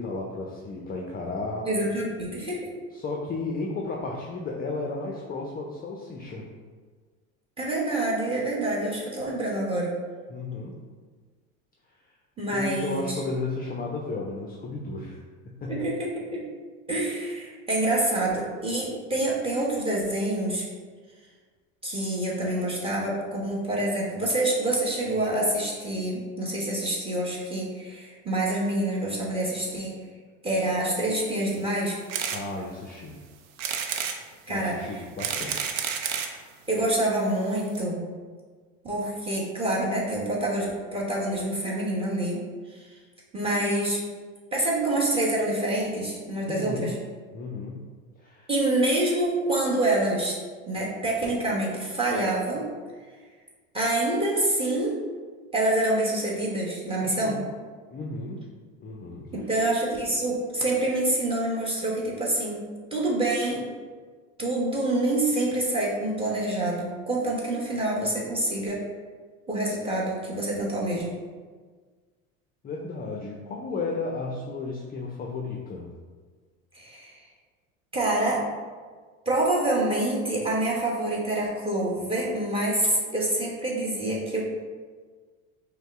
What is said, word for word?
lá para se para encarar. Exatamente. Só que, em contrapartida, ela era mais próxima do salsicha. É verdade, é verdade. Acho que eu tô lembrando agora. Uhum. Então, eu acho que Mas talvez deve ser chamada Velma, né? Scooby-Doo. é engraçado. E tem, tem outros desenhos que eu também gostava, como por exemplo, você, você chegou a assistir, não sei se assistiu, acho que mais as meninas gostavam de assistir, era As Três Espiãs Demais. Ah, eu assisti. Cara, Assisti bastante. eu gostava muito, porque, claro, né, tem o protagonismo, protagonismo feminino ali, mas percebe como as três eram diferentes umas das outras? Uhum. Uhum. E mesmo quando elas, né, tecnicamente falhavam, ainda assim elas eram bem-sucedidas na missão. Uhum. Uhum. Então eu acho que isso sempre me ensinou, me mostrou que, tipo assim, tudo bem, tudo nem sempre sai como planejado, contanto que no final você consiga o resultado que você tanto almeja. Verdade. Qual era a sua espinha favorita? Cara, provavelmente a minha favorita era Clover, mas eu sempre dizia que eu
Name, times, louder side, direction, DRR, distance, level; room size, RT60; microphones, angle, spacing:
voice 1, 0.0-1.7 2.9-6.5 10.3-10.9 12.5-15.2 15.6-15.9 32.3-33.2 34.5-35.7 46.4-46.9 47.3-47.9 48.2-48.5 57.0-57.4 57.9-58.4 58.8-59.3 72.6-75.9, left 3 dB, 25° left, -1 dB, 0.4 m, -34 dB
voice 2, 1.6-2.7 7.6-9.9 12.4-13.2 15.7-16.4 16.9-20.6 21.8-29.9 30.4-32.0 34.5-35.0 36.7-38.0 38.8-42.4 42.7-42.9 43.3-44.0 44.5-46.9 48.5-50.4 50.7-52.7 53.7-55.0 55.5-57.4 59.3-62.6 62.9-63.6 64.4-68.8 69.5-71.1 76.7-77.2 77.9-78.5 79.2-84.4, right 1 dB, 15° right, -5 dB, 1.2 m, -26 dB
sound 1, 32.1-32.4 32.9-33.0 33.6-34.2 34.9-36.4 37.2-37.3 37.4-37.5 37.7-37.8, right 7 dB, 75° right, 0.6 m, -30 dB
5.2 x 2.1 x 3.6 m, 1.5 s
hypercardioid pair, 90°, 40 cm